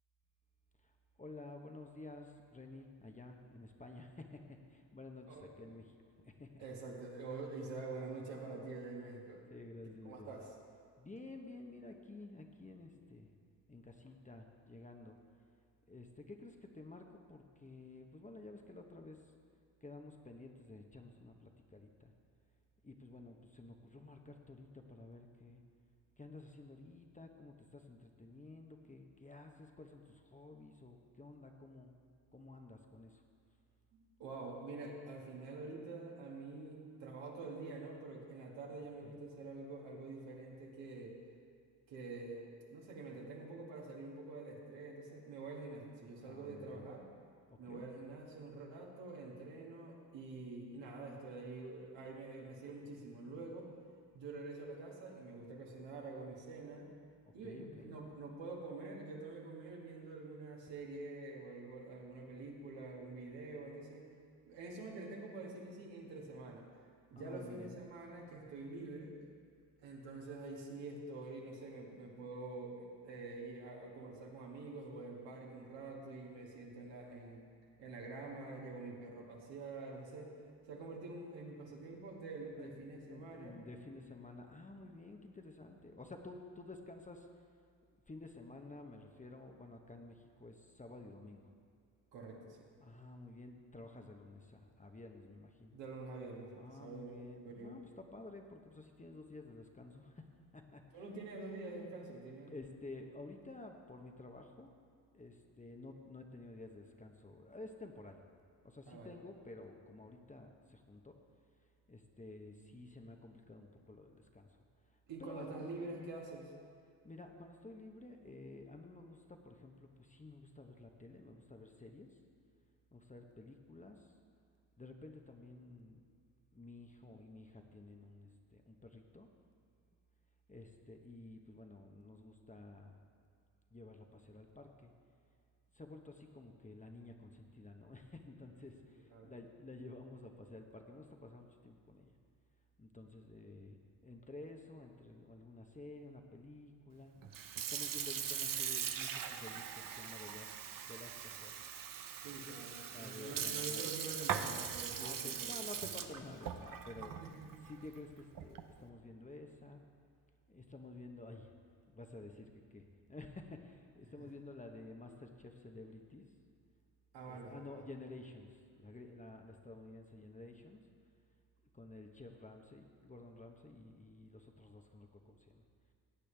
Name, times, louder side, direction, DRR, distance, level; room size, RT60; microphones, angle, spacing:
voice 1, 1.2-6.0 6.2-6.6 9.5-10.4 11.0-13.3 13.7-15.2 15.9-19.3 19.8-22.1 22.8-25.6 26.2-31.9 32.3-33.2 39.0-39.2 46.2-46.9 47.5-47.9 57.4-58.0 67.2-67.8 82.6-87.3 88.1-91.5 92.8-95.8 96.5-101.0 102.5-104.7 105.1-108.2 108.6-111.2 111.9-114.5 115.2-115.6 117.0-122.2 122.9-124.2 124.8-126.0 126.5-129.3 130.5-133.0 133.7-134.9 135.7-142.1 142.8-147.2 147.7-150.5 150.8-151.7 152.9-153.8 155.0-157.1 157.6-159.8 160.5-161.5 161.9-166.3 167.3-170.8 171.7-175.6, left 2 dB, 15° left, 3 dB, 1.0 m, -52 dB
voice 2, 6.6-9.5 10.0-10.5 33.9-41.2 41.9-47.1 47.6-53.7 54.1-56.9 57.3-64.1 64.5-66.6 67.1-69.1 69.8-77.4 77.8-80.3 80.7-83.5 92.1-92.7 95.7-97.8 100.9-102.5 108.9-109.1 115.1-116.5 139.1-139.3 152.2-155.5 157.2-157.5 167.1-167.5, right 3 dB, 75° right, -2 dB, 2.2 m, -47 dB
Sink (filling or washing) / Fill (with liquid), 147.2-158.8, right 8 dB, 50° right, 0.8 m, -41 dB
17.0 x 8.3 x 3.4 m, 2.1 s
supercardioid pair, 65°, 44 cm